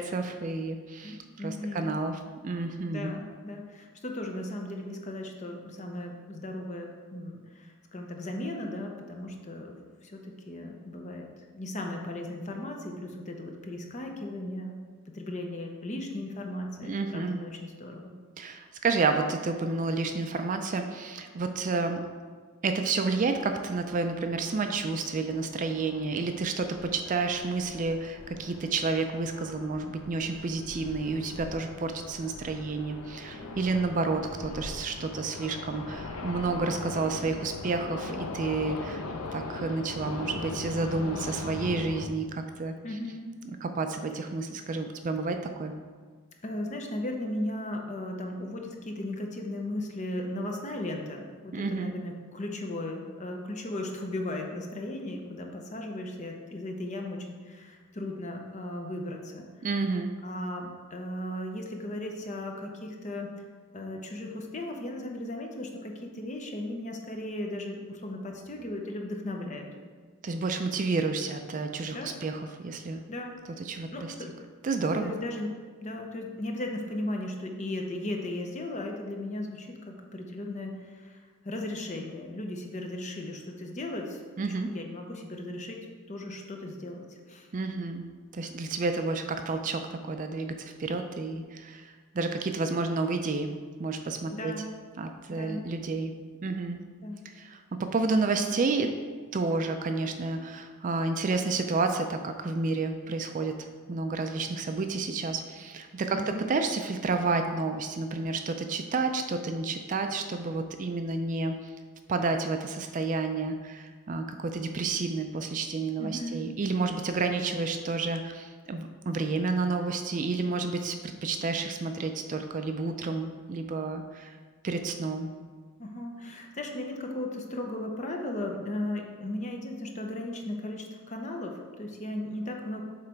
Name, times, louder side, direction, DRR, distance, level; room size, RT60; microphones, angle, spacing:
voice 1, 0.0-3.1 16.8-17.4 18.4-22.0 22.6-39.0 39.3-42.7 43.6-45.7 51.5-51.9 59.6-60.1 70.2-73.0 73.6-74.1 74.6-75.1 84.4-84.7 87.5-88.0 88.3-93.5 93.8-94.5 95.0-96.1 96.4-96.8 97.4-98.9 99.3-111.7 112.1-124.4 124.6-125.3, right 3 dB, 35° right, 6 dB, 0.3 m, -30 dB
voice 2, 1.0-2.0 2.9-9.7 10.0-11.3 11.5-14.7 15.1-18.1 42.8-43.3 46.4-59.7 60.2-63.3 63.7-69.6 71.9-72.1 73.1-73.4 73.9-74.3 75.0-75.5 75.8-84.2 84.5-85.8 86.1-87.5 94.3-94.7 95.3-95.6 97.0-97.3 106.1-106.4 116.0-116.5 125.8-132.8, left 1 dB, 30° left, 2 dB, 0.7 m, -36 dB
sound 1, 23.1-42.1, left 2 dB, 70° left, 0.6 m, -40 dB
7.6 x 3.2 x 4.5 m, 1.5 s
head